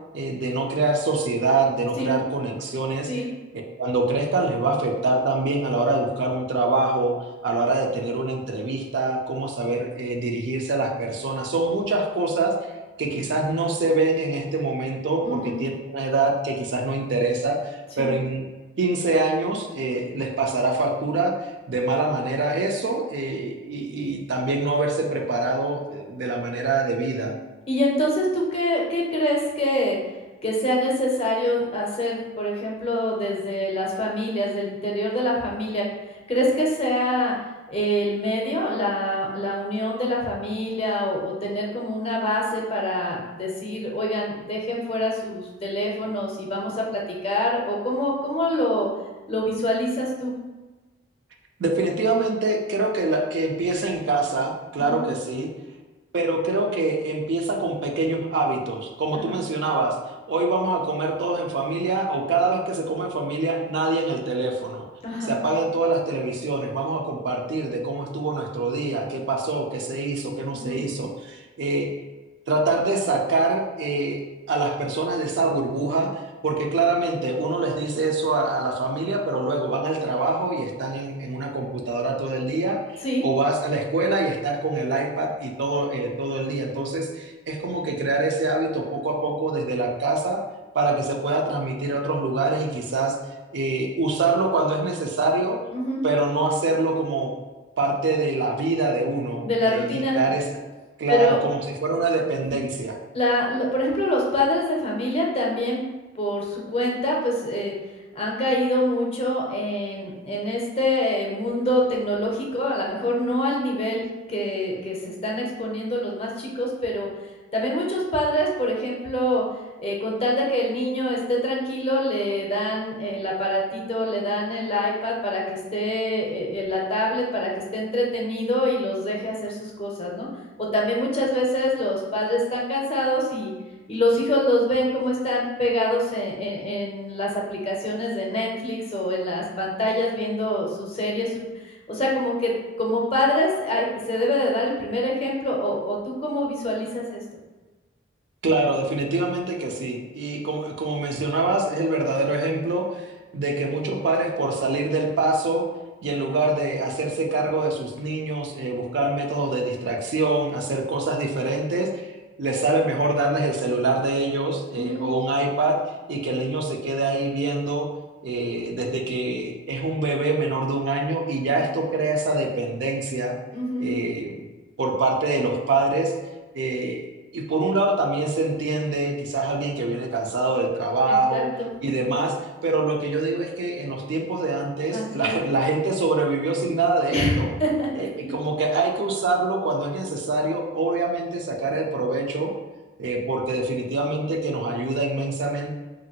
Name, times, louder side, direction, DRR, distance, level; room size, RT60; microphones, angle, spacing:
voice 1, 0.1-3.1 3.5-7.2 7.4-12.5 13.0-18.4 18.8-27.4 51.6-55.5 56.1-60.0 60.3-64.9 65.3-71.9 72.5-74.2 74.5-76.1 76.4-90.4 90.7-93.2 93.5-95.6 96.0-97.3 97.8-100.6 101.0-103.0 148.4-155.6 156.0-162.1 162.4-165.8 166.1-167.9 168.2-173.3 173.8-174.4 174.8-176.1 176.5-177.0 177.3-181.5 181.8-182.3 182.6-187.5 187.9-192.5 193.0-195.7, right 3 dB, 65° right, 3 dB, 0.4 m, -24 dB
voice 2, 15.2-15.5 18.0-18.1 27.7-30.0 30.4-35.9 36.3-37.3 37.7-48.9 49.3-50.3 54.7-55.0 59.2-59.3 65.0-65.3 70.5-70.8 83.0-83.2 95.7-96.0 99.4-100.2 101.1-101.4 102.4-102.6 103.1-105.8 106.2-107.7 108.1-117.1 117.5-119.4 119.8-130.3 130.6-133.5 133.9-147.2 164.7-165.1 173.5-174.0 181.3-181.9 184.9-185.4 187.1-188.3, left 1 dB, 30° left, -1 dB, 0.5 m, -25 dB
2.9 x 2.5 x 2.8 m, 1.2 s
head